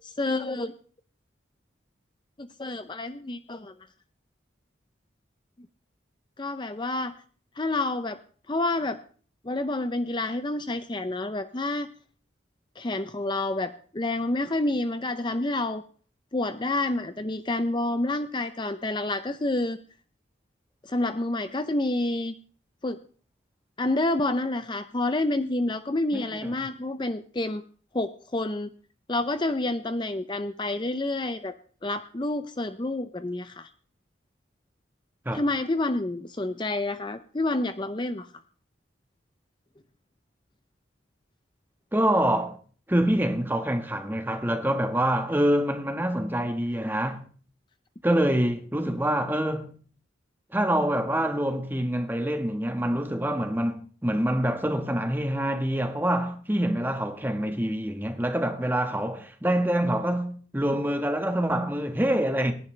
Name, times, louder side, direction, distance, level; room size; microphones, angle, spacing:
voice 1, 0.0-0.7 2.6-3.7 6.4-7.1 7.6-8.2 8.5-9.0 9.5-11.9 12.8-15.8 16.3-19.8 20.8-22.3 22.8-23.0 23.8-27.6 27.9-28.7 29.1-31.5 31.8-33.7 35.3-38.3, left 2 dB, 25° left, 0.6 m, -28 dB
voice 2, 26.1-26.5 35.2-35.4 41.9-42.6 42.9-47.3 48.0-49.7 50.5-62.5, right 1 dB, 10° right, 1.3 m, -26 dB
28.5 x 10.5 x 3.3 m
head